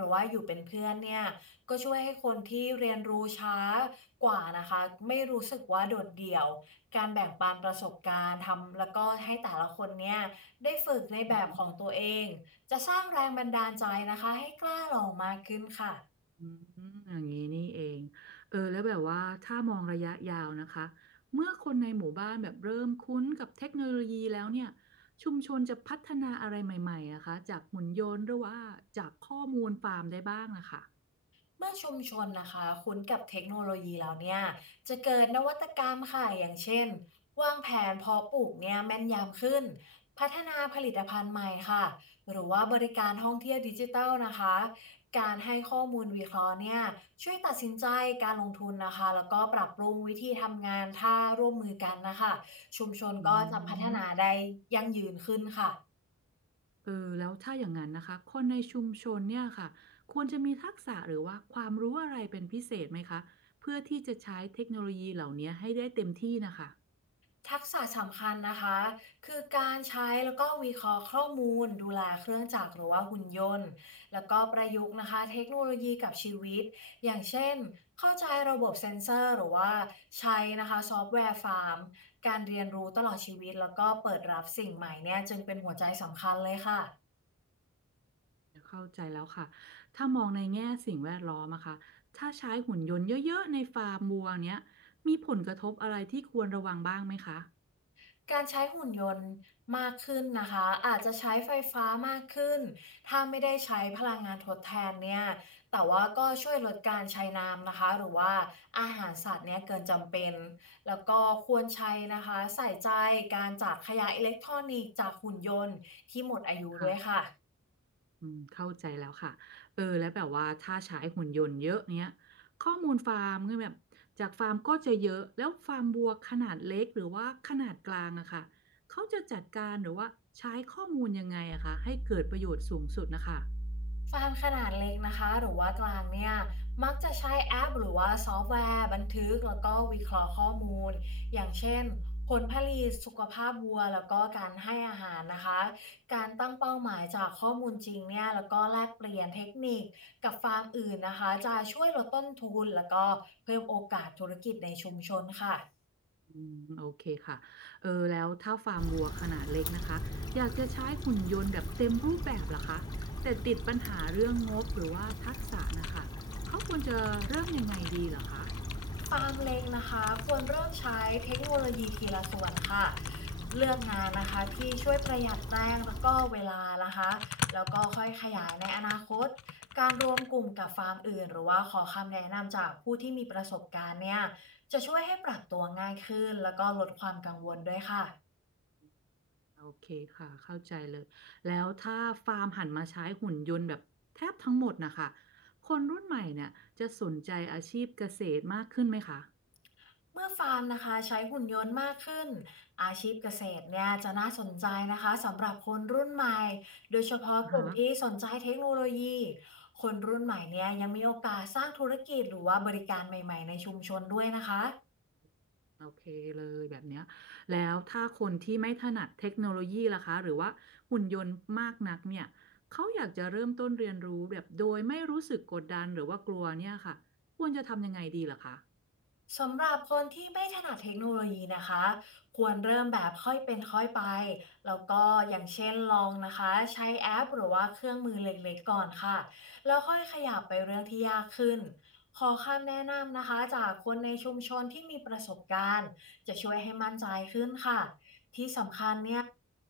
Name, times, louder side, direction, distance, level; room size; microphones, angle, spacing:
voice 1, 0.0-12.4 12.7-16.0 31.6-37.0 37.4-46.9 47.2-55.8 67.4-77.7 78.0-86.9 98.0-99.4 99.7-117.3 134.1-142.0 142.3-155.6 169.1-188.1 200.1-214.7 229.3-241.7 242.1-249.2, left 4 dB, 60° left, 1.7 m, -32 dB
voice 2, 16.4-20.9 21.3-24.7 25.2-30.9 53.2-54.0 56.9-63.3 63.6-66.7 88.6-97.5 116.8-116.9 118.2-123.8 124.2-128.5 128.9-133.5 156.3-162.8 163.2-166.1 166.5-168.5 189.6-193.8 194.2-195.1 195.6-199.3 207.4-207.8 215.8-222.3 222.7-227.0 227.4-228.6, right 5 dB, 45° right, 0.4 m, -35 dB
sound 1, 131.5-143.0, right 1 dB, 45° left, 1.5 m, -36 dB
Stream / Traffic noise roadway noise / Trickle dribble, 158.8-176.3, equal, 20° left, 0.7 m, -38 dB
sound 2, 164.9-165.3 165.6-169.5 169.9-175.4 176.2-176.4 176.9-180.2, left 9 dB, 80° left, 0.4 m, -41 dB
13.0 x 7.0 x 2.8 m
head